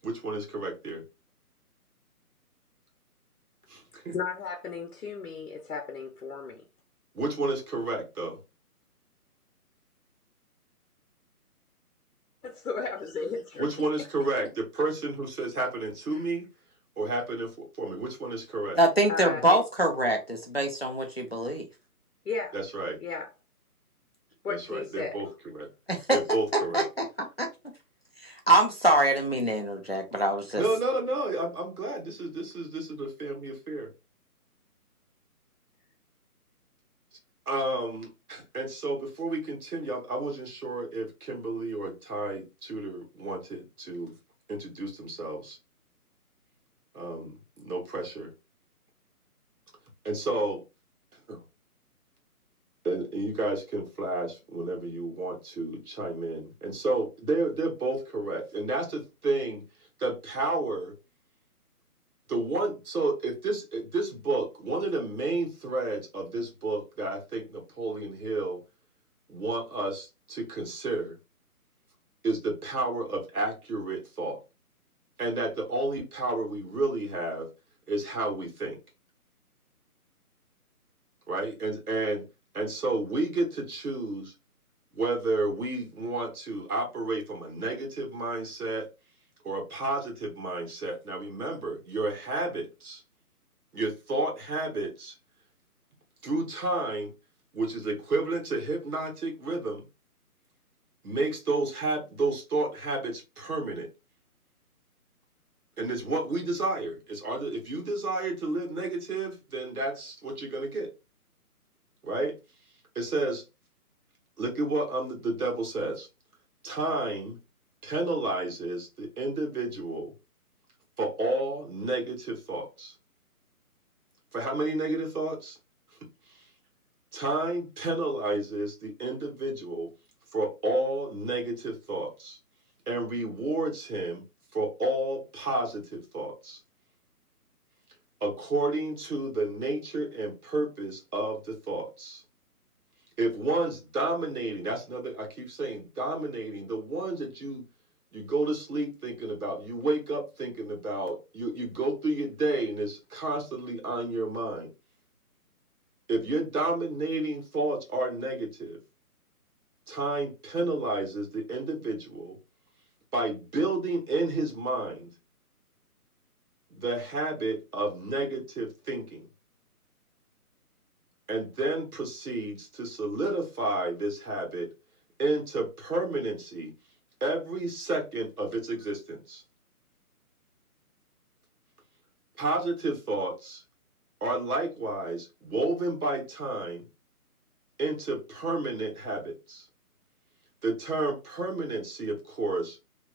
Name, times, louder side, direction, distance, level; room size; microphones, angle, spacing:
voice 1, 0.0-1.0 3.7-4.1 7.1-8.4 13.6-16.5 17.0-18.8 22.5-23.0 24.5-25.7 26.1-26.8 30.6-33.9 37.5-44.1 44.5-45.6 46.9-48.3 50.0-50.6 51.3-51.4 52.8-59.6 60.0-60.9 62.3-68.6 69.3-71.2 72.2-74.4 75.2-77.5 77.9-78.8 81.3-82.3 82.5-84.3 84.9-88.9 89.4-93.0 93.7-95.1 96.2-97.1 97.5-99.9 101.0-103.9 105.8-110.9 112.0-112.4 112.9-113.4 114.4-116.1 116.6-117.4 117.8-120.1 121.0-122.9 124.3-125.6 126.3-126.4 127.1-129.9 130.3-132.4 132.9-134.2 134.5-136.6 138.2-142.2 143.2-147.6 148.1-154.7 156.1-158.8 159.9-162.4 163.1-165.1 166.7-169.2 171.3-174.7 175.2-176.7 177.2-179.4 182.4-183.6 184.2-186.9 187.8-189.7 190.6-192.8, right 2 dB, 70° right, 1.3 m, -31 dB
voice 2, 4.1-6.6 12.4-13.8 16.1-16.2 19.1-19.6 22.2-22.6 23.0-23.3 24.4-25.3, left 5 dB, 70° left, 0.8 m, -35 dB
voice 3, 18.7-21.7 25.9-26.2 26.5-27.5 28.2-30.6, right 1 dB, 45° left, 0.4 m, -25 dB
2.8 x 2.1 x 2.4 m
hypercardioid pair, 180°, 46 cm